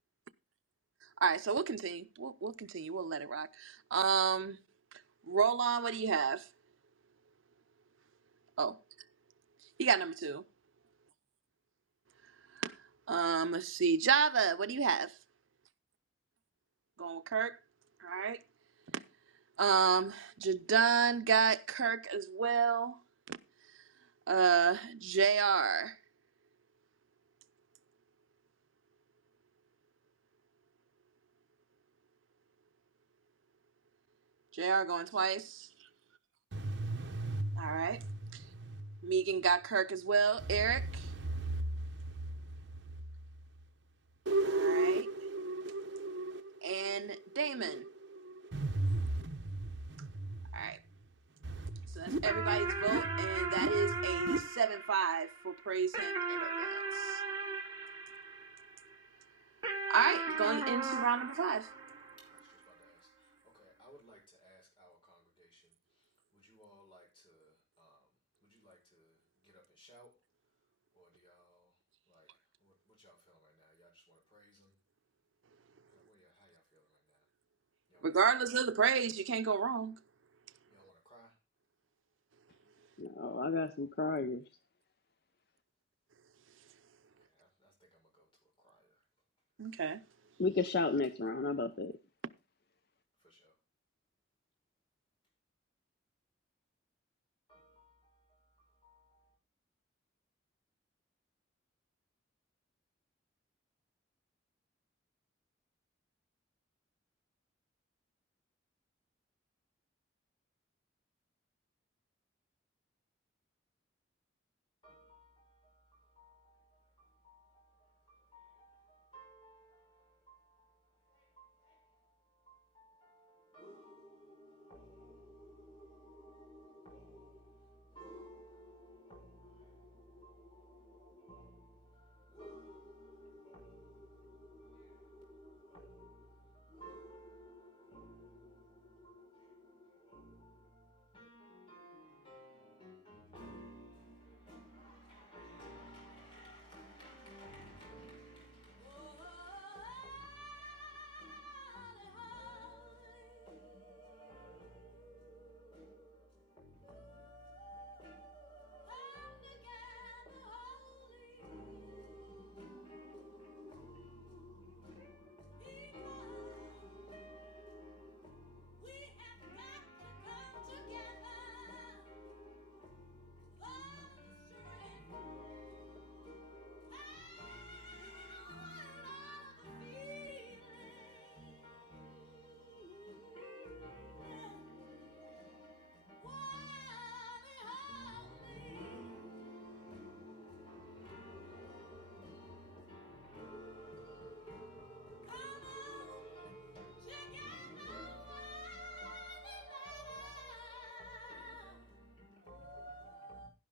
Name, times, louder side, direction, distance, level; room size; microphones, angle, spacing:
voice 1, 1.2-4.6 5.3-6.4 8.6-8.8 9.8-10.4 12.6-12.7 13.1-15.1 17.0-17.6 18.0-18.4 19.6-23.0 23.3-23.4 24.3-25.9 34.5-35.4 37.6-38.0 39.0-41.1 44.4-45.1 46.6-47.8 50.5-50.8 52.0-57.2 59.9-61.7 78.0-79.9 89.6-90.0, right 6 dB, 90° right, 0.6 m, -30 dB
glitchy pad, 36.5-39.1 40.4-43.6 44.3-50.7 51.4-54.4, right 2 dB, 65° right, 1.0 m, -37 dB
sound 1, 52.3-59.0 59.6-62.4, right 4 dB, 20° right, 1.8 m, -38 dB
voice 2, 62.4-65.6 66.3-68.1 68.4-69.2 69.4-70.1 70.9-71.7 72.1-72.3 72.6-74.7 75.9-77.2 77.9-78.4 80.7-81.3 87.3-88.3 88.6-88.9 93.2-93.5 97.5-98.0 98.3-99.2 114.8-203.5, equal, 25° left, 5.9 m, -53 dB
voice 3, 83.0-84.4 90.4-91.9, left 3 dB, 55° left, 0.7 m, -33 dB
11.0 x 11.0 x 3.9 m
head